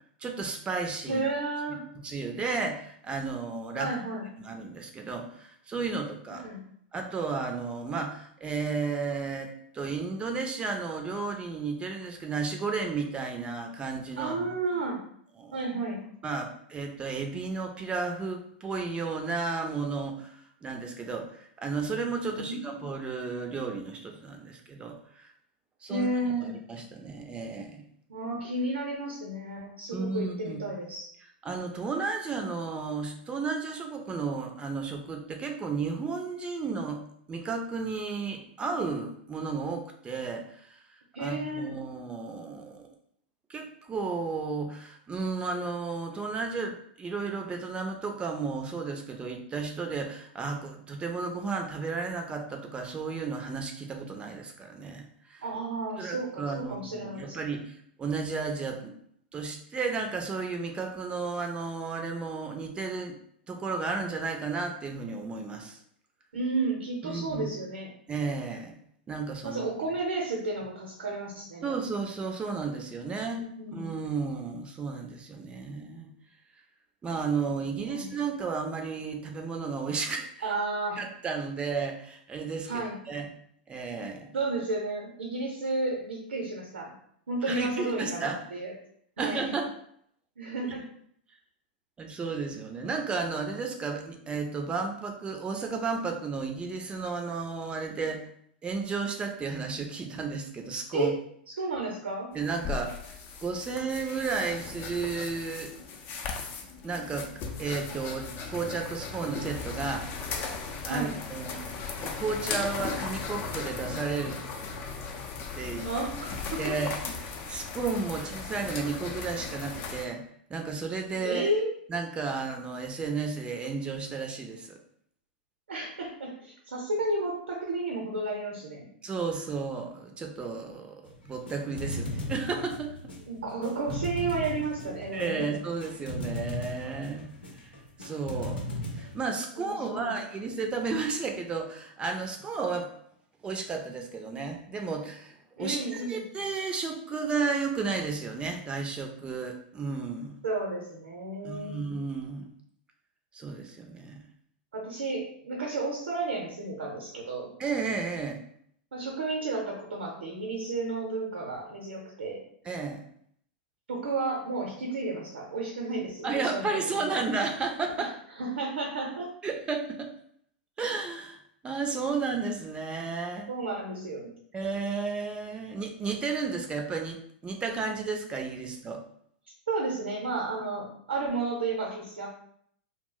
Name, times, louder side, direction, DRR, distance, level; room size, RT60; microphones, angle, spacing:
voice 1, 0.2-1.2 2.0-3.9 4.4-6.4 6.9-14.4 14.7-14.9 15.4-15.6 16.2-25.3 25.8-26.1 26.4-27.8 29.9-30.7 31.4-37.0 37.3-40.8 41.2-42.9 43.5-55.4 56.0-58.9 59.3-63.1 63.5-65.8 67.0-67.5 68.1-68.8 69.1-69.6 71.6-73.4 73.7-76.1 77.0-80.4 80.9-83.3 83.7-84.3 87.4-88.4 89.2-89.7 92.0-98.3 98.6-101.1 102.3-105.7 106.8-107.3 107.6-110.3 110.8-111.6 112.0-114.4 115.5-115.9 116.6-117.0 117.5-120.2 120.5-121.5 121.9-124.8 129.0-133.1 135.1-137.3 138.0-142.9 143.4-150.4 151.4-152.5 153.3-154.2 157.6-158.4 162.6-163.0 166.2-168.1 169.4-170.1 170.8-171.4 171.6-173.5 174.5-177.2 177.4-179.0, right 4 dB, 20° right, 3 dB, 0.5 m, -33 dB
voice 2, 1.1-1.8 3.8-4.2 6.4-6.6 14.2-15.0 15.5-16.0 22.2-22.8 25.9-26.5 28.1-31.1 41.1-41.7 55.4-57.6 66.3-67.9 69.4-71.7 73.2-73.8 77.9-78.1 80.4-81.0 82.7-83.0 84.3-86.9 87.3-88.7 89.2-89.5 90.4-90.9 100.9-101.1 101.6-102.3 110.9-111.1 115.8-116.6 118.1-118.3 121.1-121.7 125.7-128.9 133.3-135.5 139.6-140.2 145.6-146.3 150.4-151.8 154.7-157.5 158.9-162.4 163.9-167.2 168.0-168.1 168.4-169.3 173.5-174.3 179.7-182.3, right 2 dB, 80° right, 0 dB, 0.7 m, -32 dB
sound 1, 102.3-120.0, left 5 dB, 40° left, 0.5 m, -37 dB
sound 2, 131.0-139.2, left 1 dB, 85° left, 0.8 m, -37 dB
2.3 x 2.0 x 3.8 m, 0.66 s
hypercardioid pair, 105°, 5 cm